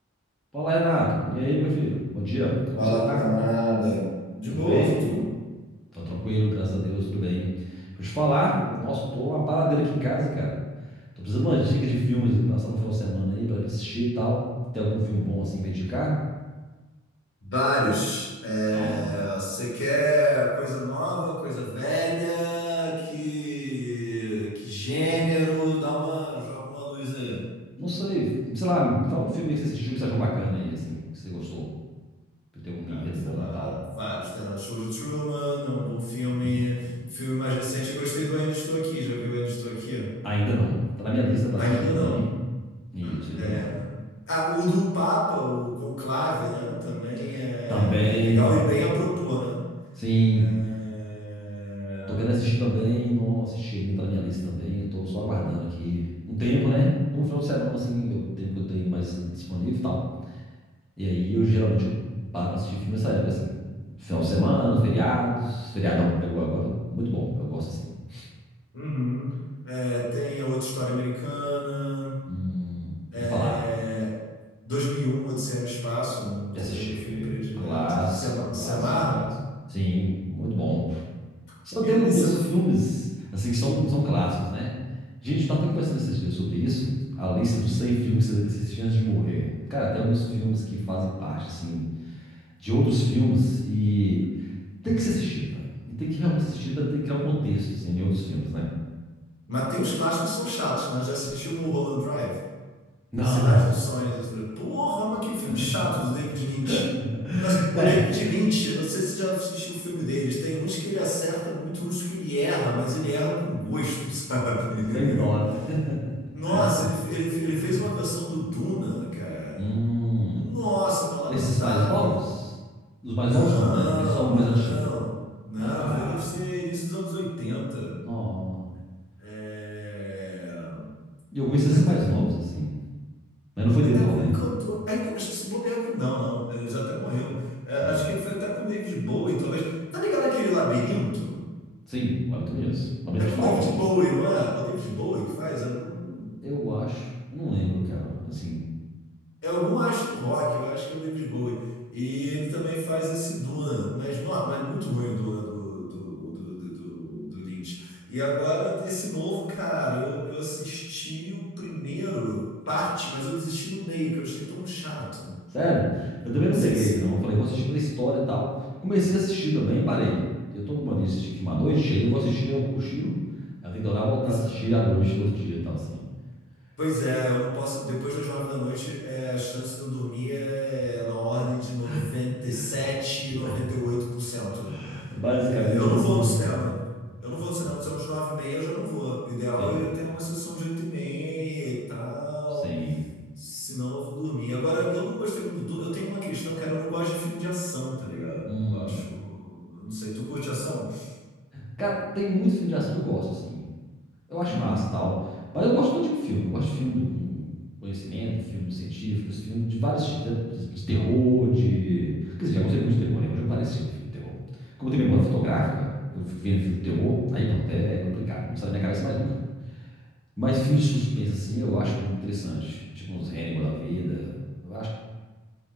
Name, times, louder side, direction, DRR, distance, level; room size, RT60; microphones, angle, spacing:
voice 1, 0.5-3.2 4.5-5.1 5.9-10.5 11.2-14.5 14.7-16.2 18.7-19.1 27.8-31.6 32.5-33.8 36.3-37.0 40.2-42.2 42.9-43.8 47.7-48.6 50.0-50.5 52.1-60.0 61.0-61.9 62.3-63.6 64.0-68.2 72.2-73.6 76.5-79.3 79.7-81.0 81.6-83.1 83.3-84.7 85.2-91.8 92.6-94.2 94.8-98.6 103.1-103.7 105.4-105.5 106.7-106.8 107.1-108.0 114.9-116.1 116.5-116.8 117.5-117.8 119.6-120.5 121.3-122.5 123.0-124.9 125.5-126.3 128.0-128.6 131.3-132.7 133.6-134.3 137.8-138.0 141.9-143.7 146.4-148.6 165.5-168.5 168.8-173.2 173.6-176.0 181.8-182.0 182.5-182.7 183.3-183.5 184.6-186.6 187.6-187.7 189.6-189.8 192.6-193.1 198.5-199.0 201.5-203.6 204.3-205.1 205.5-207.5 207.8-214.3 214.8-219.4 220.4-224.9, equal, ahead, -10 dB, 0.8 m, -26 dB
voice 2, 2.8-4.1 4.4-5.2 8.5-8.8 17.4-27.4 32.9-40.0 41.6-42.2 43.0-43.9 44.3-49.6 50.4-52.2 68.7-69.3 69.6-72.2 73.1-74.1 74.6-79.2 81.8-82.4 99.5-102.4 103.2-106.8 107.4-115.3 116.3-119.7 120.3-122.2 123.2-127.9 129.2-130.9 131.7-132.3 133.8-141.4 143.2-146.3 149.4-151.5 151.9-165.3 166.4-167.0 174.2-174.5 176.8-184.7 185.4-186.7 187.2-192.7 193.4-201.1 204.4-204.9, equal, 60° left, -6 dB, 1.1 m, -28 dB
3.5 x 2.4 x 3.7 m, 1.2 s
head